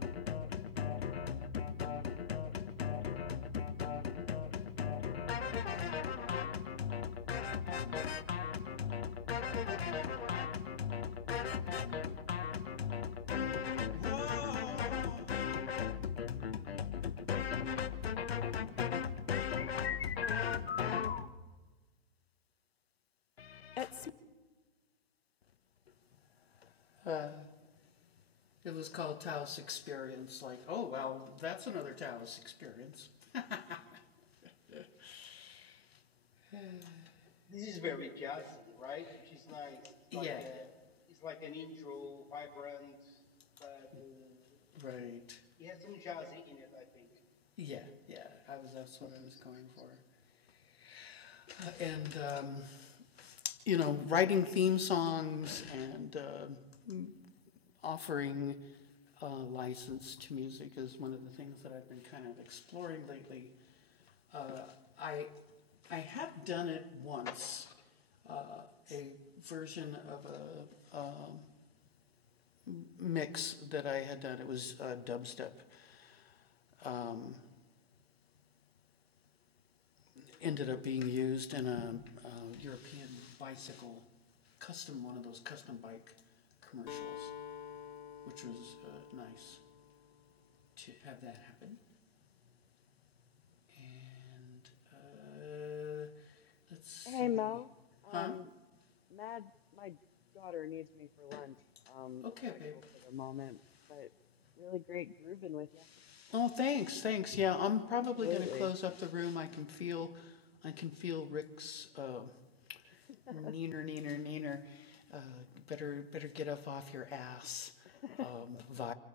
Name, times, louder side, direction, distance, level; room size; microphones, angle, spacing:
voice 1, 0.0-21.3 23.4-24.1 27.1-27.4 28.7-33.1 33.3-33.8 34.7-35.5 36.5-37.0 40.1-40.5 44.8-45.2 47.6-49.2 49.5-49.9 50.9-52.7 53.5-56.6 56.9-57.1 57.8-58.5 59.2-63.5 64.3-64.7 65.0-65.3 65.9-67.6 68.3-68.6 68.9-69.2 69.5-70.7 70.9-71.4 72.7-75.5 76.8-77.4 80.4-84.0 84.6-86.0 86.7-87.0 88.4-89.6 90.8-91.3 91.6-91.8 93.8-93.9 95.0-96.1 96.9-97.2 98.1-98.4 101.3-101.4 102.2-102.8 106.3-110.1 110.6-112.3 113.3-114.6 115.1-117.7 118.2-118.9, left 7 dB, 85° left, 1.6 m, -38 dB
voice 2, 37.5-40.7 41.1-43.2 43.6-44.6 45.6-47.1 49.0-49.4 67.2-67.7 68.9-69.0, left 6 dB, 10° left, 2.3 m, -46 dB
Acoustic guitar, 86.9-90.7, left 8 dB, 45° left, 3.9 m, -49 dB
voice 3, 97.0-97.7 98.0-98.5 99.1-100.0 100.3-101.6 101.9-103.6 103.9-104.1 104.6-105.9 108.2-108.7 113.3-113.6 117.8-118.6, left 11 dB, 70° left, 0.6 m, -41 dB
27.0 x 12.5 x 8.5 m
hypercardioid pair, 170°, 30 cm